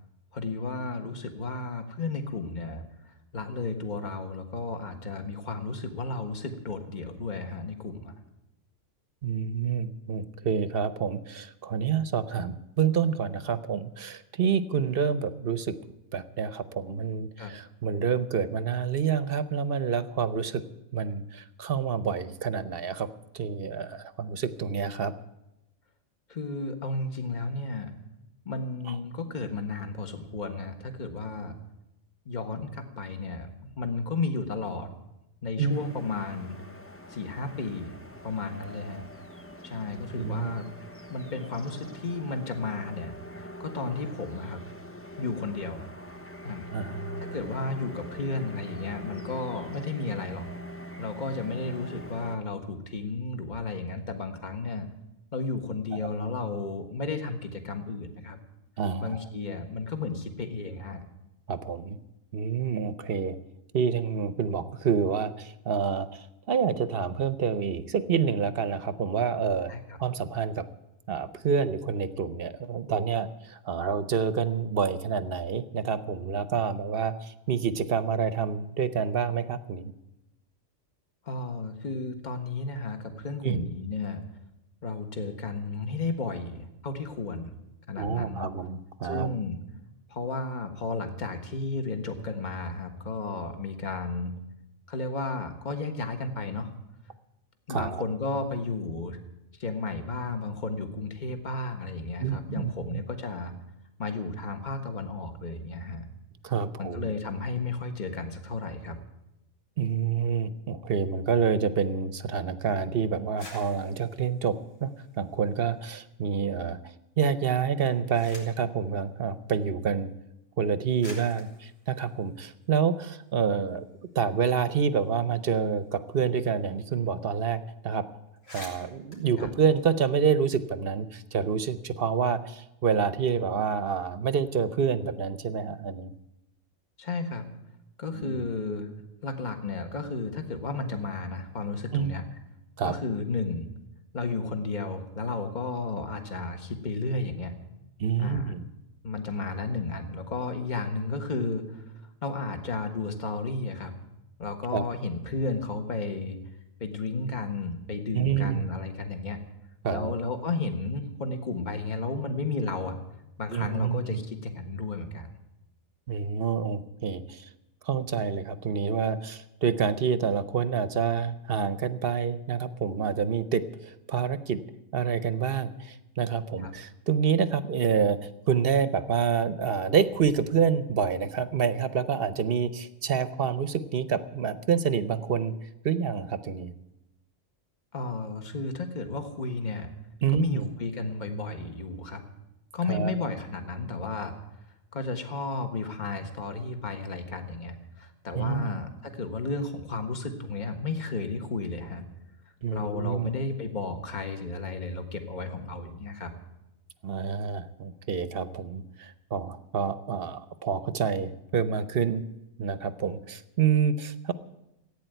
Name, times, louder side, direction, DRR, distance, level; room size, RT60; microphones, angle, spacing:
voice 1, 0.3-2.8 3.3-8.1 17.4-17.5 26.3-27.9 28.4-31.5 32.2-33.5 33.8-34.9 35.4-36.6 37.1-37.9 38.2-39.0 39.6-40.7 41.1-44.6 45.2-45.8 46.4-46.7 47.2-50.5 51.0-54.9 55.3-58.4 59.0-61.0 69.7-70.0 81.3-84.2 84.8-87.5 87.9-88.5 89.0-89.6 90.1-94.3 94.9-96.7 97.7-99.2 99.6-103.5 104.0-106.0 106.8-109.0 129.4-129.5 137.0-137.4 138.0-138.9 139.2-142.2 142.8-143.7 144.1-147.5 148.2-148.5 149.0-151.8 152.2-153.9 154.4-156.4 156.8-159.4 159.9-163.0 163.4-165.3 176.6-176.7 187.9-189.9 190.3-192.3 192.7-194.4 194.9-202.1 202.7-206.3, left 3 dB, 35° left, 6 dB, 1.5 m, -33 dB
voice 2, 9.2-15.7 16.1-20.6 20.9-23.1 23.3-25.1 28.9-29.0 35.6-35.8 40.2-40.6 46.7-47.3 55.9-56.1 58.8-59.2 61.5-62.0 62.3-63.4 63.7-69.7 70.0-70.6 71.1-79.9 83.4-83.7 88.0-89.3 97.7-98.0 102.2-103.0 106.4-107.1 109.8-116.8 117.2-120.1 120.6-123.9 124.1-128.1 128.5-136.1 138.2-138.5 141.9-142.1 142.8-143.0 148.0-148.6 154.7-154.8 158.1-158.7 159.8-160.1 163.5-164.2 166.1-167.5 167.9-174.6 174.9-178.2 178.5-185.5 185.8-186.7 190.2-190.7 192.9-193.1 198.3-198.7 202.6-203.3 207.0-212.3 212.6-214.3, right 7 dB, 50° right, 14 dB, 0.9 m, -28 dB
sound 1, 35.7-52.4, equal, 15° left, 0.7 m, -43 dB
sound 2, 113.2-115.8 116.2-116.8 117.6-118.7 119.8-119.9 120.6-120.7 121.0-123.3 123.7-123.8 124.0-126.7 126.9-127.0 127.3-127.6 127.9-128.0 128.3-130.5, left 1 dB, 90° left, 3.8 m, -50 dB
15.5 x 9.1 x 9.1 m, 0.90 s
omnidirectional pair, 1.3 m